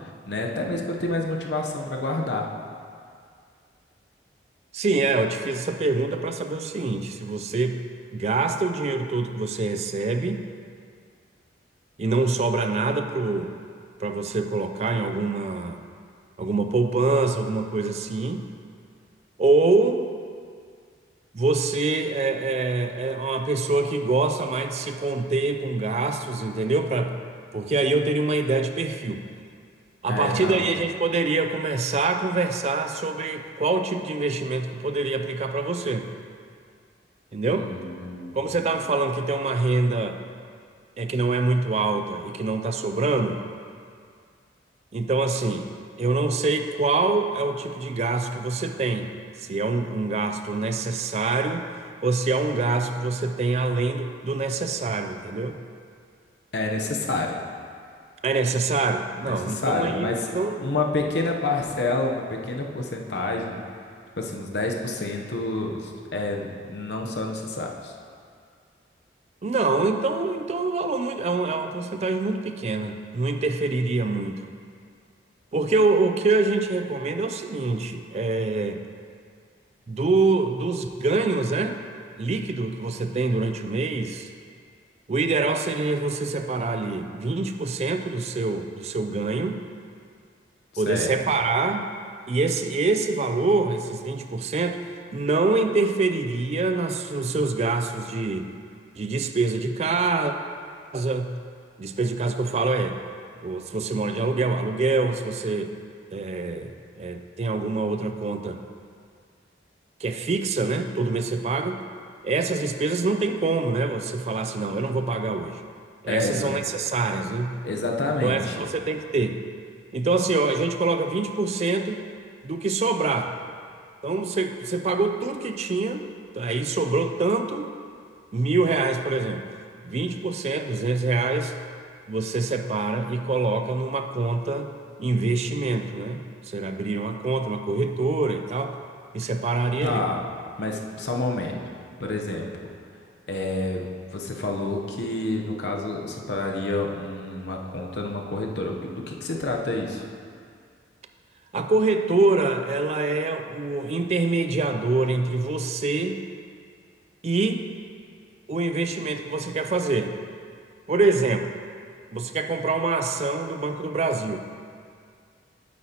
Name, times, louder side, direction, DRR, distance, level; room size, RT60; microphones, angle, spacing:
voice 1, 0.0-2.5 30.1-30.7 37.5-38.4 56.5-57.4 59.3-63.6 64.2-67.9 90.7-91.1 116.1-116.5 117.6-118.7 139.2-139.3 139.8-140.2 140.6-141.6 142.0-142.5 143.3-150.0, left 2 dB, 75° left, 1 dB, 0.8 m, -28 dB
voice 2, 4.7-7.8 8.1-10.4 12.0-13.5 14.0-15.8 16.4-18.4 19.4-20.1 21.3-27.1 27.5-29.2 30.0-36.1 37.3-37.7 38.3-40.2 41.0-43.4 44.9-45.7 46.0-49.1 49.5-51.7 52.0-55.5 58.2-60.6 69.4-74.4 75.5-78.8 79.9-81.8 82.2-84.3 85.1-89.6 90.8-91.9 92.3-94.8 95.1-98.5 99.0-100.3 100.9-101.3 101.8-103.0 103.4-105.7 106.1-108.6 110.0-111.8 112.2-115.6 116.0-117.5 118.2-119.4 119.9-122.0 122.4-123.4 124.0-126.0 126.3-127.7 128.3-129.4 129.8-131.5 132.1-134.7 135.0-138.8 139.1-140.1 151.5-156.2 157.2-157.6 158.5-160.1 160.9-161.5 162.1-164.4, right 3 dB, 35° right, 7 dB, 0.4 m, -25 dB
8.5 x 8.0 x 2.9 m, 2.2 s
head